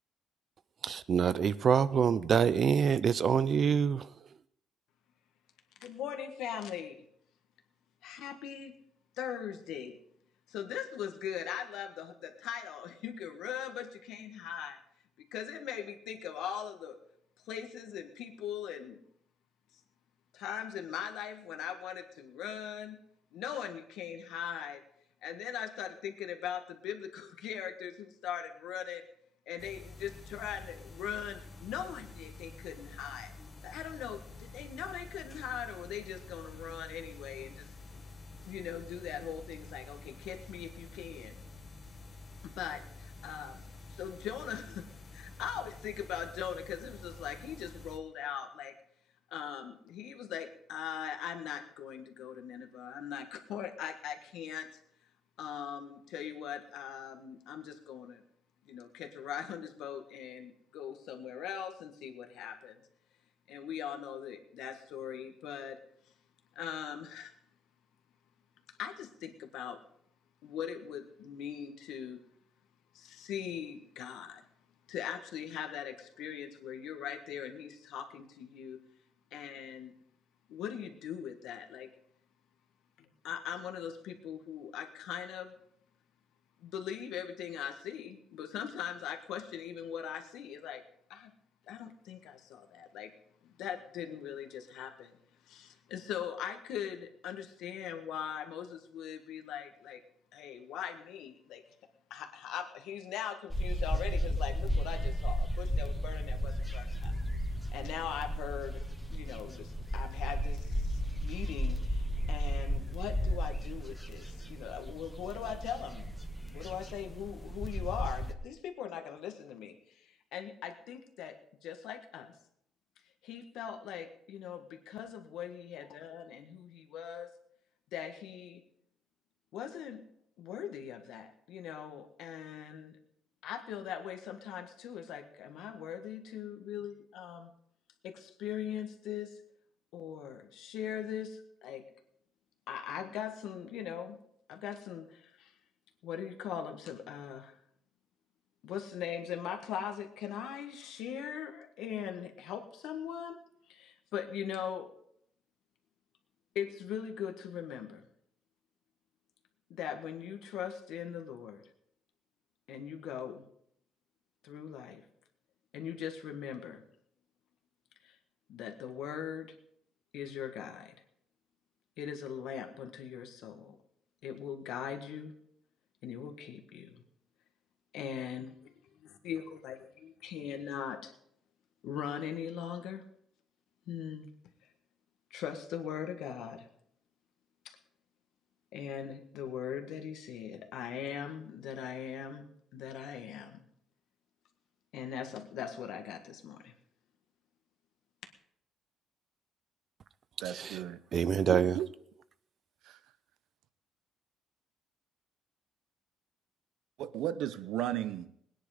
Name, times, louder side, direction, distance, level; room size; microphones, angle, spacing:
voice 1, 0.8-4.0 200.6-200.8 201.1-201.8, right 7 dB, 35° right, 0.5 m, -26 dB
voice 2, 5.8-7.0 8.0-8.7 9.2-10.0 10.5-14.8 15.2-17.0 17.5-19.0 20.3-23.0 23.3-24.8 25.2-29.0 29.5-33.3 33.6-37.7 38.4-41.3 42.4-43.6 43.9-44.9 45.1-48.7 49.3-54.7 55.4-58.2 58.6-62.8 63.5-65.8 66.5-67.3 68.8-69.8 70.4-72.2 72.9-74.4 74.9-78.8 79.3-79.9 80.5-81.9 83.0-85.5 86.6-90.8 91.1-91.3 91.7-93.1 93.4-95.2 95.5-100.0 100.3-101.6 102.1-107.1 107.7-108.8 109.1-122.4 123.2-127.3 127.9-128.6 129.5-130.0 130.4-133.0 133.4-137.5 138.0-139.4 139.9-141.8 142.7-144.2 144.5-145.5 146.0-147.6 148.6-153.4 153.7-154.9 156.5-158.1 159.7-161.6 162.7-163.4 164.4-165.0 165.7-166.8 168.0-168.2 168.5-169.5 170.1-170.9 172.0-173.8 174.2-175.3 176.0-177.0 177.9-178.7 179.0-181.1 181.8-183.0 183.9-184.3 185.3-186.7 187.6-187.8 188.7-193.7 194.9-196.7, left 9 dB, 85° left, 1.6 m, -41 dB
sound 1, 29.6-48.0, left 3 dB, 25° left, 1.2 m, -50 dB
sound 2, 103.5-118.3, equal, 5° left, 0.9 m, -34 dB
voice 3, 200.4-201.9 202.8-203.0 207.0-208.3, right 11 dB, 90° right, 0.7 m, -35 dB
19.5 x 10.0 x 5.0 m
cardioid pair, 180°, 0 cm